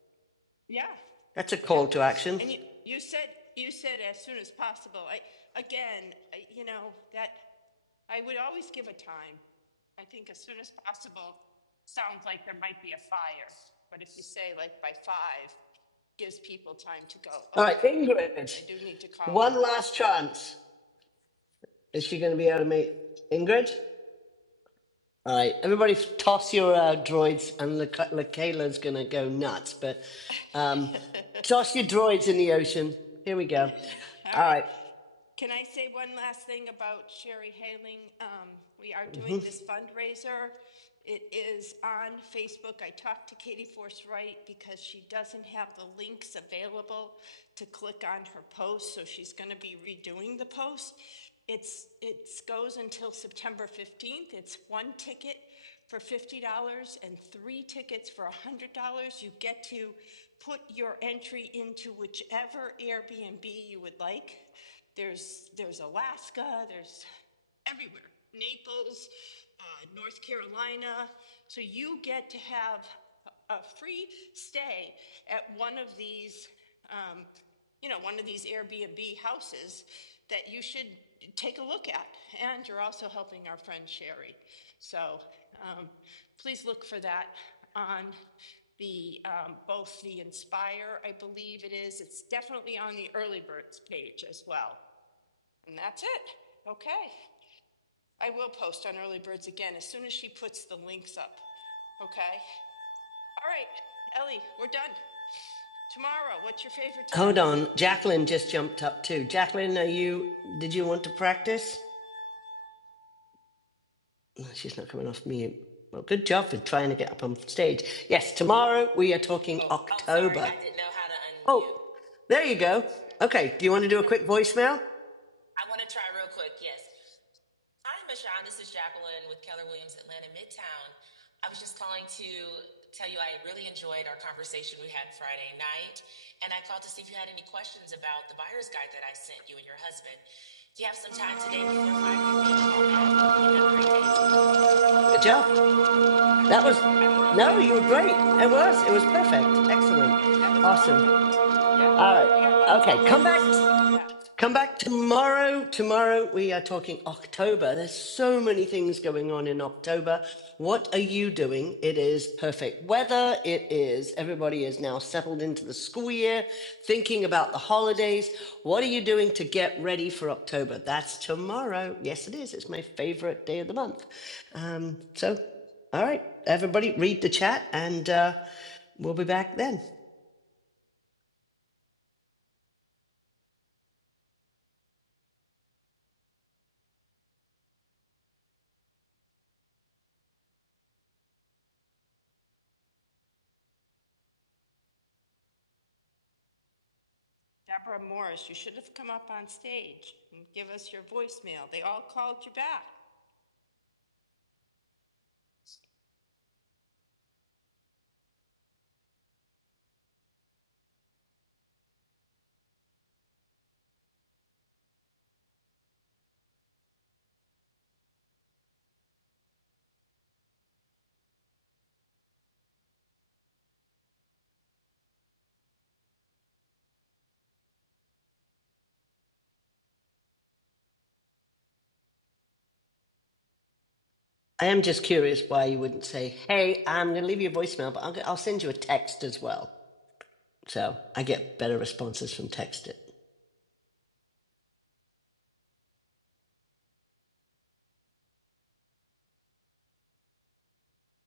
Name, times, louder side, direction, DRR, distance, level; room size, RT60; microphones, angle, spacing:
voice 1, 0.7-1.0 1.7-2.6 2.9-7.3 8.1-9.4 10.0-11.3 11.9-13.5 13.9-15.5 16.2-17.9 18.5-19.4 21.9-22.0 30.3-31.4 33.6-34.5 35.4-67.2 67.7-68.0 68.3-73.0 73.5-77.2 77.8-85.2 85.5-93.6 93.9-94.8 95.7-96.3 96.6-97.6 98.2-101.3 102.0-102.6 103.4-103.7 104.1-107.4 147.1-147.6 148.3-149.0 150.4-151.2 151.7-152.0 152.3-153.2 153.9-154.1 197.7-202.8 205.7-205.8, left 5 dB, 60° left, 15 dB, 0.8 m, -37 dB
voice 2, 1.5-2.4 17.6-18.6 19.3-20.5 21.9-22.9 23.3-23.8 25.3-30.9 31.4-32.9 33.3-33.7 34.3-34.6 39.3-39.4 107.1-111.8 114.4-115.5 115.9-119.6 120.1-120.5 121.5-121.6 122.3-122.8 123.2-124.8 145.1-145.5 146.5-146.8 147.3-151.0 152.0-152.3 152.7-153.4 154.4-175.4 175.9-176.2 176.5-179.8 234.6-239.7 240.7-242.9, left 3 dB, 5° left, 11 dB, 0.5 m, -26 dB
Glass, 101.3-113.4, equal, 85° left, 1.9 m, -42 dB
voice 3, 119.6-121.8 122.7-123.2 123.5-123.6 124.0-124.1 125.6-127.1 127.8-144.1 146.4-146.5 147.0-147.4 147.7-147.8, right 4 dB, 70° right, 11 dB, 1.1 m, -37 dB
sound 1, 141.1-154.0, right 7 dB, 50° right, 0.5 m, -21 dB
18.5 x 8.6 x 5.4 m, 1.4 s
figure-of-eight pair, 145°, 3 cm